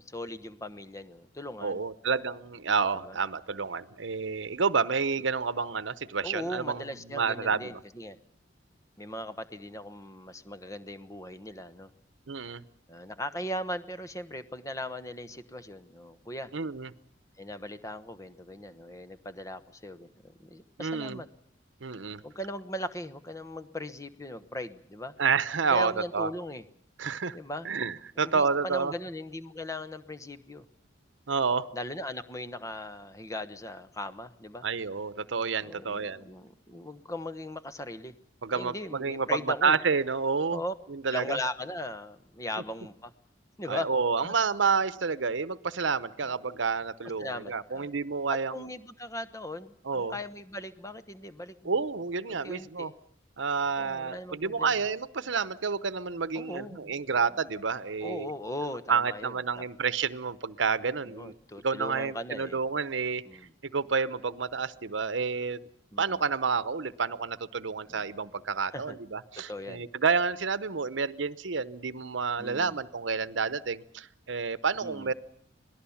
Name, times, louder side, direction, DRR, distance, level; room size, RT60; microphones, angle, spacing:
voice 1, 0.0-1.8 2.9-3.2 6.2-8.2 9.0-11.9 12.9-16.5 17.4-21.3 22.2-25.1 25.7-26.6 27.3-27.7 28.2-30.6 31.7-34.6 35.6-38.1 38.5-39.8 40.5-40.7 41.1-43.1 43.6-43.9 44.2-44.3 46.2-46.3 47.2-47.9 48.3-51.8 52.3-52.9 53.8-54.8 56.3-57.0 58.0-59.6 61.1-62.6 63.3-63.5 65.9-66.2 67.9-68.1 68.7-69.0 69.5-69.8 72.4-72.8 74.8-75.1, left 1 dB, 15° left, 11 dB, 1.1 m, -39 dB
voice 2, 1.6-7.8 12.3-12.6 16.5-16.9 20.8-21.2 21.8-22.2 25.2-26.3 27.0-27.4 27.6-28.9 31.3-31.7 34.6-36.3 38.4-40.6 40.9-41.4 43.7-48.6 49.8-50.2 51.6-52.9 53.4-58.3 58.9-61.3 61.6-63.2 63.6-65.7 66.0-75.1, right 5 dB, 85° right, 14 dB, 0.9 m, -29 dB
26.0 x 18.5 x 7.2 m, 0.64 s
head